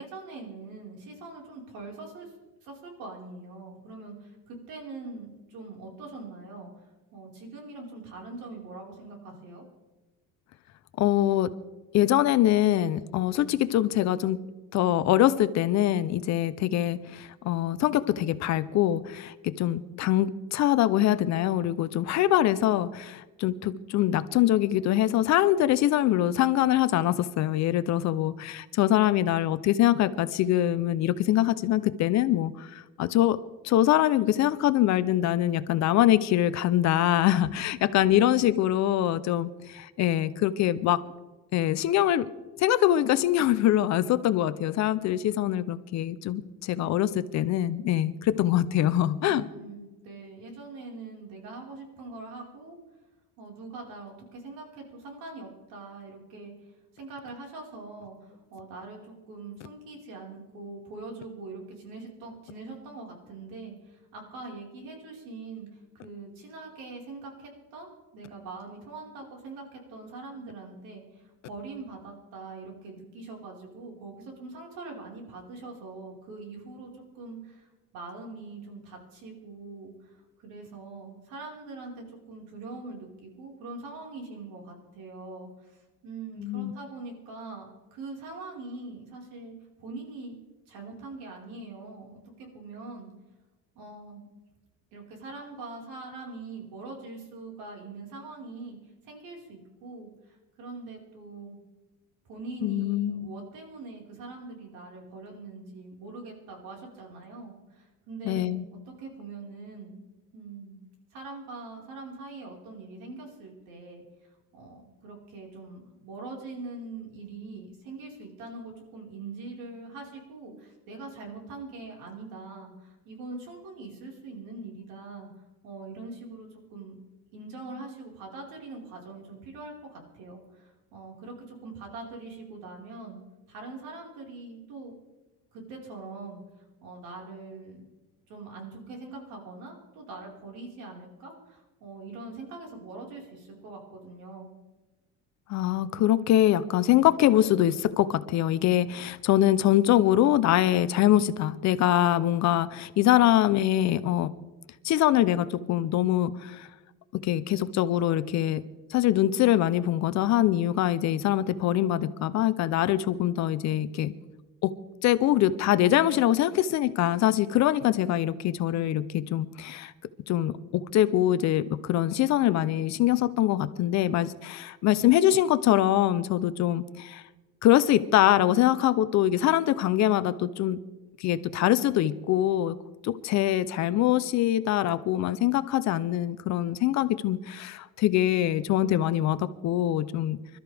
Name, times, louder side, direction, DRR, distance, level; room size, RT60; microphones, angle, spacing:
voice 1, 0.0-2.3 2.6-6.7 7.1-9.6 49.3-52.8 53.4-56.5 56.9-90.3 90.7-93.1 93.7-94.3 94.9-98.8 99.0-101.6 102.3-108.5 108.9-110.0 110.3-110.8 111.1-114.0 114.5-125.3 125.6-127.0 127.3-133.2 133.5-134.9 135.5-136.4 136.8-137.9 138.3-144.5, right 3 dB, 90° right, -1 dB, 4.8 m, -43 dB
voice 2, 11.0-11.5 11.9-14.4 14.7-33.4 33.6-41.0 41.5-42.3 42.6-49.4 86.4-86.7 102.6-103.3 108.3-108.6 145.5-154.3 154.8-156.7 157.1-158.6 158.9-164.1 164.6-164.7 165.0-169.9 170.3-177.2 177.6-180.8 181.2-182.8 183.0-190.4, left 13 dB, 50° left, 14 dB, 0.7 m, -24 dB
26.5 x 13.0 x 3.5 m, 1.2 s
cardioid pair, 150°, 36 cm